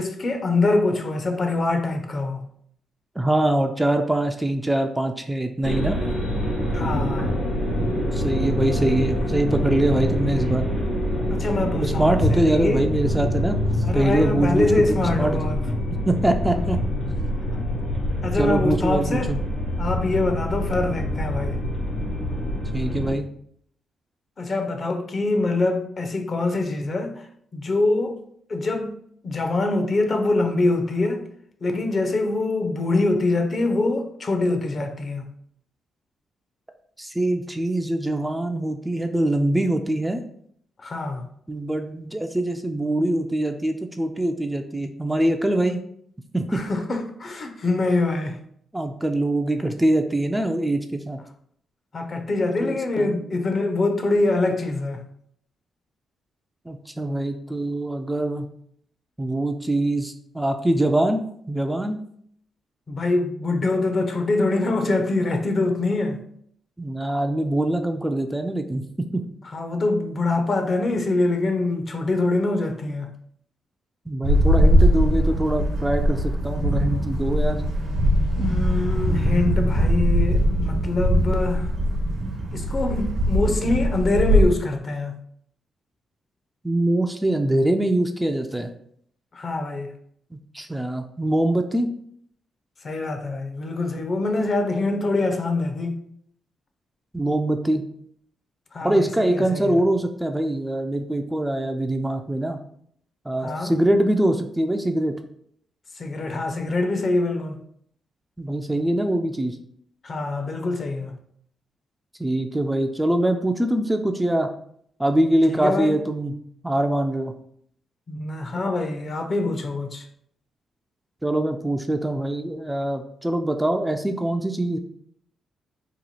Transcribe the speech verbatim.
इसके अंदर कुछ हो, ऐसा परिवार टाइप का हो। हाँ, और चार पाँच, तीन चार पाँच छः, इतना ही ना। हाँ। सही है भाई, सही है, सही पकड़ लिया भाई तुमने इस बार। अच्छा मैं पूछता हूँ स्मार्ट आपसे होते जा रहे हो ये। भाई मेरे साथ, है ना। अरे भाई पहेलियाँ मैं बूझ पहले बूझ के से तुम स्मार्ट स्मार्ट। हूँ आप। अच्छा मैं चलो पूछता पूछो हूँ भाई, आपसे। पूछो। आप ये बता दो फिर देखते हैं भाई। ठीक है भाई। अच्छा आप बताओ कि मतलब ऐसी कौन सी चीज़ है जो जब जवान होती है तब वो लंबी होती है, लेकिन जैसे वो बूढ़ी होती जाती है वो छोटी होती जाती है। सी चीज जो जवान होती है तो लंबी होती है, हाँ। बट जैसे जैसे बूढ़ी होती जाती है तो छोटी होती जाती है। हमारी अकल भाई। नहीं भाई। अक्कल लोगों की कटती जाती है ना एज के साथ। हाँ कटती जाती है तो लेकिन इसका, ये इतने वो थोड़ी अलग चीज़ है। अच्छा भाई, तो अगर वो चीज आपकी जबान, जबान। भाई बुढ़े होते तो छोटी थोड़ी ना हो जाती, रहती तो उतनी ही है। ना, आदमी बोलना कम कर देता है ना लेकिन। हाँ वो तो बुढ़ापा आता है ना इसीलिए, लेकिन छोटी थोड़ी ना हो जाती है। भाई थोड़ा हिंट दोगे तो थोड़ा ट्राई कर सकता हूँ, थोड़ा हिंट दो यार। हिंट भाई मतलब इसको मोस्टली अंधेरे में यूज करते हैं। मोस्टली अंधेरे में यूज किया जाता है। हाँ भाई। अच्छा, मोमबत्ती। सही बात है भाई, बिल्कुल सही। वो मैंने शायद हिंट थोड़ी आसान दे दी। मोमबत्ती। हाँ और भाई इसका सही एक है सही आंसर है। और हो सकता है भाई, अ, मेरे को एक और आया अभी दिमाग में ना। अ, हाँ सिगरेट भी तो हो सकती है भाई, सिगरेट। सिगरेट, हाँ सिगरेट भी सही है बिल्कुल। भाई सही है ना वो भी चीज। हाँ बिल्कुल सही है। ठीक है भाई, चलो मैं पूछूं तुमसे कुछ, या अभी के लिए ठीक है काफी भाई। है, तुम हार मान रहे हो। न- हाँ भाई आप ही पूछो कुछ। चलो मैं पूछ लेता हूँ भाई। अ, चलो बताओ, ऐसी कौन सी चीज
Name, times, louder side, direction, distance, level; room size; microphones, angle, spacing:
voice 1, 0.0-2.4 6.7-7.3 11.3-12.8 13.8-15.6 16.6-16.7 17.5-17.7 18.2-19.4 19.8-21.6 24.4-27.3 27.5-28.2 28.5-31.3 31.6-35.3 40.8-41.2 46.5-48.4 51.9-55.1 62.9-66.2 69.4-73.1 78.4-81.7 82.5-85.2 89.3-89.9 92.8-95.9 98.7-99.8 103.4-103.7 106.0-107.6 110.0-111.1 115.5-116.0 118.1-120.1, left 2 dB, 45° left, 0.6 m, -24 dB
voice 2, 3.2-6.0 8.1-10.7 11.7-13.6 13.9-15.4 16.1-16.8 18.4-19.4 22.7-23.3 37.0-40.2 41.5-45.8 46.3-46.6 48.7-51.2 52.6-53.2 56.7-58.5 59.2-62.0 66.8-69.2 74.1-77.6 86.6-88.7 90.5-91.9 97.1-97.8 98.8-102.6 103.3-105.1 108.4-109.6 112.2-114.5 115.0-116.3 116.6-117.3 121.2-124.8, right 1 dB, 10° right, 0.3 m, -23 dB
sound 1, 5.6-23.1, equal, 80° left, 1.2 m, -25 dB
sound 2, 74.2-84.4, equal, 75° right, 1.0 m, -21 dB
2.9 x 2.3 x 4.1 m
cardioid pair, 80°, 0 cm